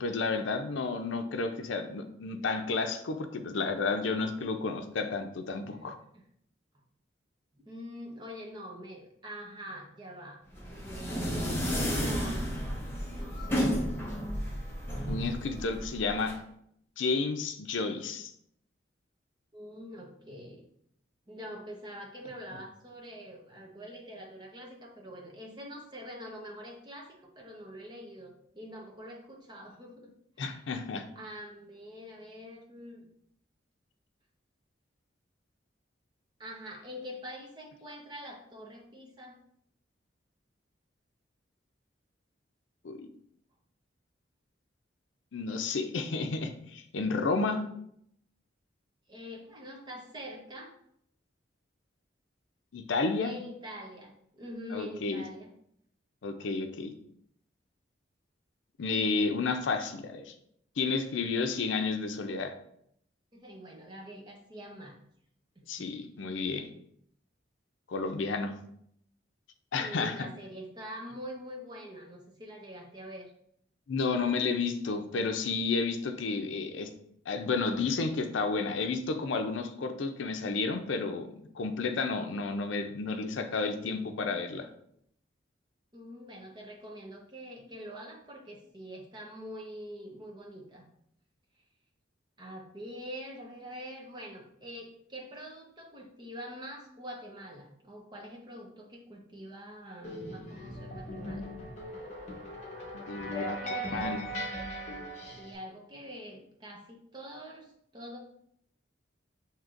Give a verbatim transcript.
Pues la verdad no, no creo que sea no- tan clásico porque pues la verdad yo no es que lo conozca tanto tampoco. Mm, oye, no, me, ajá, ya va. Me suena, no sé. Un escritor que se llama James Joyce. Mm, ok. No, pensaba que me hablabas sobre algo de literatura clásica, pero bueno, ese no sé, bueno, a lo mejor es clásico, pero no lo he leído y tampoco lo he escuchado. A ver, a ver. mm, Ajá, ¿en qué país se encuentra la Torre Pisa? Uy, no sé. En Roma, Eh, bueno, está cerca, en Italia. Italia. Ujú, en Ok, Italia. ok, ok. Eh, una fácil, a ver. ¿Quién escribió Cien años de soledad? Bueno, Gabriel García Márquez. Sí, muy bien. Colombiano. Sí, esa serie está muy, muy buena. No sé si la llegaste a ver. No, no me la he visto, pero sí he visto que, eh, es- ah, bueno, dicen que está buena. He visto como algunos cortos que me salieron, pero completa no, no, no me, no le he sacado el tiempo para verla. Mm, Bueno, te recomiendo que, que lo hagas porque sí está muy, muy bonita. A ver, a ver, a ver. Bueno, eh, ¿qué producto cultiva más Guatemala? ¿O cuál es el producto que cultiva más famoso en Guatemala? En Guatemala. Sí, algo que casi todos, todos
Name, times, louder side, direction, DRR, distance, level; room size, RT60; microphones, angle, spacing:
voice 1, 0.0-6.0 15.1-16.3 17.0-18.3 30.4-31.0 42.8-43.1 45.3-47.6 52.7-53.3 54.7-55.2 56.2-56.9 58.8-60.3 60.8-62.5 65.7-66.7 67.9-68.5 69.7-70.3 73.9-76.9 77.3-84.7 102.9-103.6 103.9-104.2, left 4 dB, 85° left, 7 dB, 0.5 m, -31 dB
voice 2, 5.6-6.2 7.5-10.4 10.7-11.5 11.9-12.6 13.2-13.7 16.0-16.3 19.5-20.6 21.3-30.7 31.2-33.1 36.4-39.4 47.2-47.7 49.1-50.7 53.2-55.5 63.3-65.0 65.8-65.9 69.8-73.3 85.9-90.9 92.4-101.5 103.3-104.2 105.4-108.2, equal, 25° right, 0 dB, 0.8 m, -45 dB
sound 1, 10.5-16.3, equal, 10° left, 0.7 m, -32 dB
sound 2, 100.0-105.5, equal, 35° left, 1.0 m, -39 dB
7.2 x 2.9 x 2.5 m, 0.70 s
head